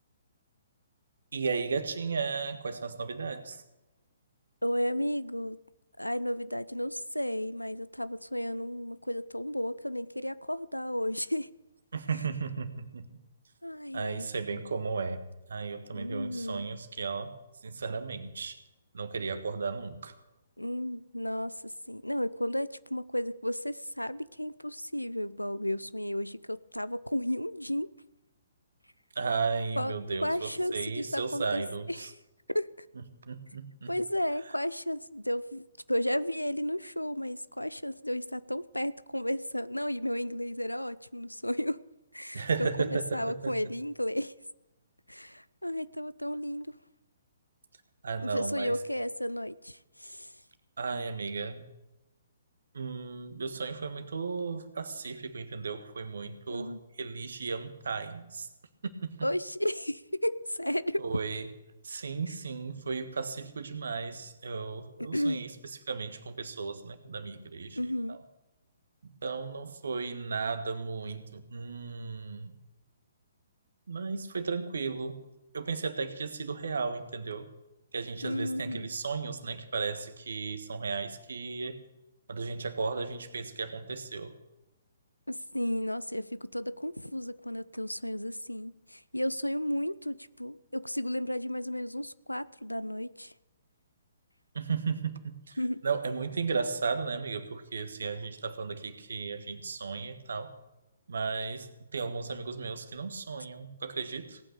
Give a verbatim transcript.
E aí, gatinha, quais são as novidades? Oi, amigo. Ai, novidade não sei, mas eu tava sonhando uma coisa tão boa que eu nem queria acordar hoje. Ai, Aí sei bem como é. Aí eu também tenho uns sonhos que, ó, sinceramente, não queria acordar nunca. hum, nossa, sim. Não, e quando é tipo uma coisa que você sabe que é impossível, igual eu sonhei hoje que eu tava com o Hyunjin. Ai, meu Ó, qual Deus, a você chance e disso seus idols. acontecer? Pois é, qual a chance de eu. Tipo, eu já vi ele no show, mas qual a chance de eu estar tão perto conversando? Não, e meu inglês era ótimo no sonho. Eu conversava com ele em inglês. Ai, tava tão lindo. Ah, Você não, sonhou o que mas. essa noite? Ai, amiga. Hum, meu sonho foi muito pacífico, entendeu? Foi muito religião times. Oxi, sério? Foi. Sim, sim, foi pacífico demais. Eu, eu sonhei especificamente com pessoas, né, da minha igreja e Uhum. tal. Então não foi nada muito. Hum, mas foi tranquilo. Eu pensei até que tinha sido real, entendeu? Que a gente às vezes tem aqueles sonhos, né, que parece que são reais, que quando a gente acorda a gente pensa que aconteceu. Assim, nossa, eu fico toda confusa quando eu tenho sonhos assim. E eu sonho muito, tipo, eu consigo lembrar de mais ou menos uns quatro da noite. Não, é muito engraçado, né, amiga? Porque assim, a gente tá falando aqui que a gente sonha e tal, mas tem alguns amigos meus que não sonham, tu acredita?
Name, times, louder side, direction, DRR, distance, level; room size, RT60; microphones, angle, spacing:
voice 1, 1.3-3.6 11.9-13.1 13.9-17.4 17.6-18.6 18.9-20.1 29.1-32.1 33.3-33.9 42.3-43.6 48.0-48.8 50.8-51.7 52.7-58.5 59.0-59.1 61.0-61.4 61.8-65.5 65.9-67.8 68.1-68.2 69.2-72.6 73.9-75.2 75.5-77.5 77.9-81.8 82.3-84.3 94.5-95.6 95.8-100.5 101.1-104.4, right 4 dB, 60° right, 9 dB, 1.6 m, -35 dB
voice 2, 4.6-5.6 6.0-11.5 13.6-14.3 15.9-16.6 20.6-27.9 29.8-29.9 30.2-31.6 31.9-32.1 32.5-32.9 33.9-41.8 42.1-44.3 45.1-46.7 48.2-50.3 56.5-56.8 59.2-61.2 65.0-65.4 67.8-68.2 78.2-78.9 85.3-93.3 95.6-95.8, equal, 90° left, 18 dB, 0.6 m, -33 dB
18.0 x 9.0 x 6.8 m, 0.98 s
figure-of-eight pair, 125°, 0 cm